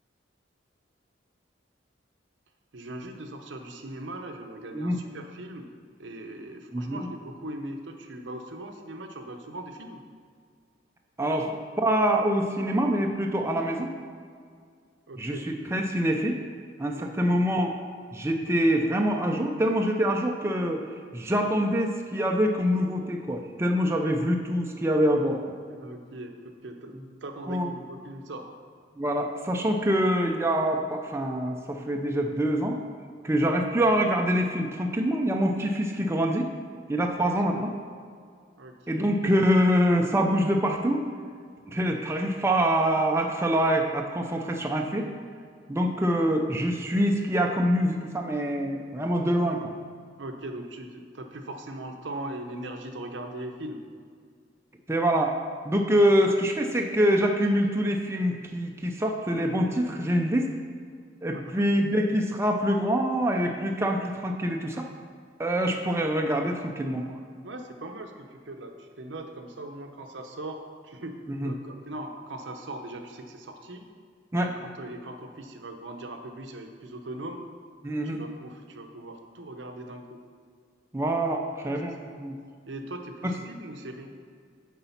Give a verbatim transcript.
Je viens juste de sortir du cinéma, là, je viens de regarder un super film et franchement, je Mhm. l'ai beaucoup aimé. Toi, tu vas souvent au cinéma, tu regardes souvent des films? Alors, pas au cinéma, mais plutôt à la maison. Ok. Je suis très cinéphile. À un certain moment, j'étais vraiment à jour, tellement j'étais à jour que j'attendais ce qu'il y avait comme nouveauté, quoi. Tellement j'avais vu tout ce qu'il y avait à voir. Ok, ok, t- t'attendais que le Oh, nouveau film sorte. voilà, sachant que il y a, pas- enfin, ça fait déjà deux ans que j'arrive plus à regarder les films tranquillement. Il y a mon petit-fils qui grandit, il a trois ans maintenant, Ok. et donc euh, ça bouge de partout. T'arrives pas à être là, à te concentrer sur un film. Donc euh, je suis ce qu'il y a comme news et tout ça, mais vraiment de loin, quoi. Ok, donc tu n'as plus forcément le temps et l'énergie de regarder les films. Et voilà. Donc euh, ce que je fais, c'est que j'accumule tous les films qui, qui sortent, les bons titres, j'ai une liste. Et Ok. puis dès qu'il sera plus grand et plus calme, plus tranquille et tout ça, euh, je pourrai le regarder tranquillement, quoi. Ouais, c'est pas mal ce que tu fais là. Tu fais note comme ça, au moins quand ça sort, tu... quand- Mhm. quand- non, quand ça sort, déjà tu sais que c'est sorti. Et Ouais. quand, et quand ton fils il va grandir un peu plus, il va être plus autonome, tu vas, Mhm. pou- tu vas pouvoir tout regarder d'un coup. Voilà, très Ça, c'est- bien. Mhm. Et toi, t'es plus Donc, film ou série?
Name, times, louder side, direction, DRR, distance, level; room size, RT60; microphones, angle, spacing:
voice 1, 2.7-5.7 6.0-10.0 15.1-15.6 16.9-17.3 25.7-28.5 37.5-37.7 38.6-39.1 41.7-41.9 50.2-53.8 61.3-61.5 67.4-73.8 74.4-77.4 78.0-80.2 81.7-82.2 82.7-84.1, right 1 dB, 70° right, 5 dB, 0.7 m, -40 dB
voice 2, 6.7-7.1 11.2-13.9 15.2-16.4 16.8-17.7 18.1-20.8 21.1-25.4 27.5-27.7 29.0-32.8 33.2-36.5 36.9-37.7 38.9-41.0 41.7-45.1 45.7-49.7 54.9-55.3 55.6-60.5 61.2-64.9 65.4-67.0 71.3-71.5 74.3-74.5 77.8-78.2 80.9-81.9 82.2-82.4, equal, 15° right, 2 dB, 0.5 m, -25 dB
8.4 x 3.9 x 5.7 m, 2.1 s
head